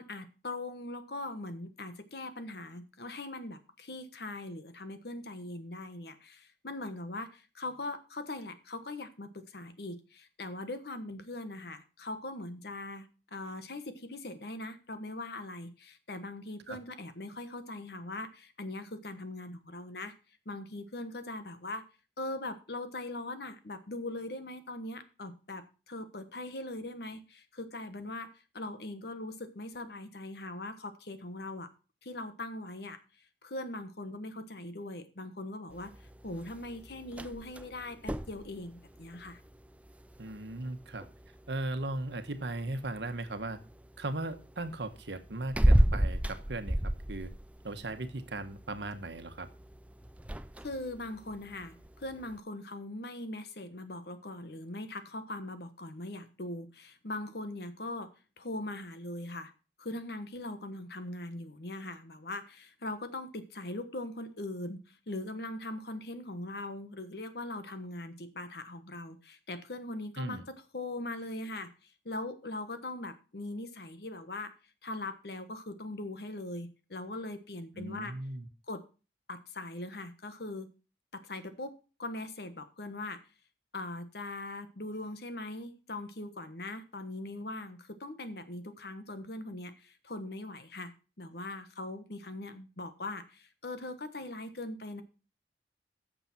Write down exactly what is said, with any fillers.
อาจตรงแล้วก็เหมือนอาจจะแก้ปัญหาให้มันแบบคลี่คลายหรือทำให้เพื่อนใจเย็นได้เนี่ยมันเหมือนกับว่าเขาก็เข้าใจแหละเขาก็อยากมาปรึกษาอีกแต่ว่าด้วยความเป็นเพื่อนน่ะค่ะเขาก็เหมือนจะเอ่อใช้สิทธิพิเศษได้นะเราไม่ว่าอะไรแต่บางทีคเพื่อนก็รับแอบไม่ค่อยเข้าใจค่ะว่าอันเนี้ยคือการทำงานของเรานะบางทีเพื่อนก็จะแบบว่าเออแบบเราใจร้อนอะแบบดูเลยได้ไหมตอนเนี้ยเอ่อแบบเธอเปิดไพ่ให้เลยได้ไหมคือกลายเป็นว่าเราเองก็รู้สึกไม่สบายใจค่ะว่าขอบเขตของเราอะที่เราตั้งไว้อะเพื่อนบางคนก็ไม่เข้าใจด้วยบางคนก็บอกว่าโอ้โฮทำไมแค่นี้ดูให้ไม่ได้แป๊บเดียวเองแบบเนี้ยค่ะ อืมครับเอ่อลองอธิบายให้ฟังได้ไหมครับว่าคำว่าตั้งขอบเขตมากเกินไปกับเพื่อนเนี่ยครับคือเราใช้วิธีการประมาณไหนเหรอครับคือบางคนน่ะค่ะเพื่อนบางคนเขาไม่เมสเซจมาบอกเราก่อนหรือไม่ทักข้อความมาบอกก่อนว่าอยากดูบางคนเนี่ยก็โทรมาหาเลยค่ะคือทั้งๆที่เรากำลังทำงานอยู่เนี่ยค่ะแบบว่าเราก็ต้องติดสายลูกดวงคนอื่นหรือกำลังทำคอนเทนต์ของเราหรือเรียกว่าเราทำงานจิปาถะของเราแต่เพื่อนคนนี้ก็อืมมักจะโทรมาเลยอะค่ะแล้วเราก็ต้องแบบมีนิสัยที่แบบว่าถ้ารับแล้วก็คือต้องดูให้เลยเราก็เลยเปลี่ยนอืเป็นว่ามกดตัดสายเลยค่ะก็คือตัดสายไปปุ๊บก็เมสเซจบอกเพื่อนว่าอ่าจะดูดวงใช่ไหมจองคิวก่อนนะตอนนี้ไม่ว่างคือต้องเป็นแบบนี้ทุกครั้งจนเพื่อนคนเนี้ยทนไม่ไหวค่ะแบบว่าเขามีครั้งเนี่ยบอกว่าเออเธอก็ใจร้ายเกินไปนะ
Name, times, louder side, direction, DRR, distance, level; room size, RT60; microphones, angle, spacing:
voice 1, 0.0-20.1 20.4-21.8 22.2-31.7 32.0-33.0 33.4-39.4 50.6-58.1 58.4-59.5 59.8-74.5 74.8-78.2 78.7-78.8 79.3-80.7 81.1-83.2 83.7-95.0, left 2 dB, 60° left, 10 dB, 1.2 m, -41 dB
opening and closing a door, 35.7-52.4, right 1 dB, 10° right, 0.4 m, -34 dB
voice 2, 40.2-41.0 41.5-43.6 44.0-46.8 47.1-47.3 47.6-49.5 70.2-70.4 77.8-78.5, right 2 dB, 75° right, 9 dB, 1.2 m, -37 dB
8.5 x 6.8 x 5.9 m, 0.33 s
head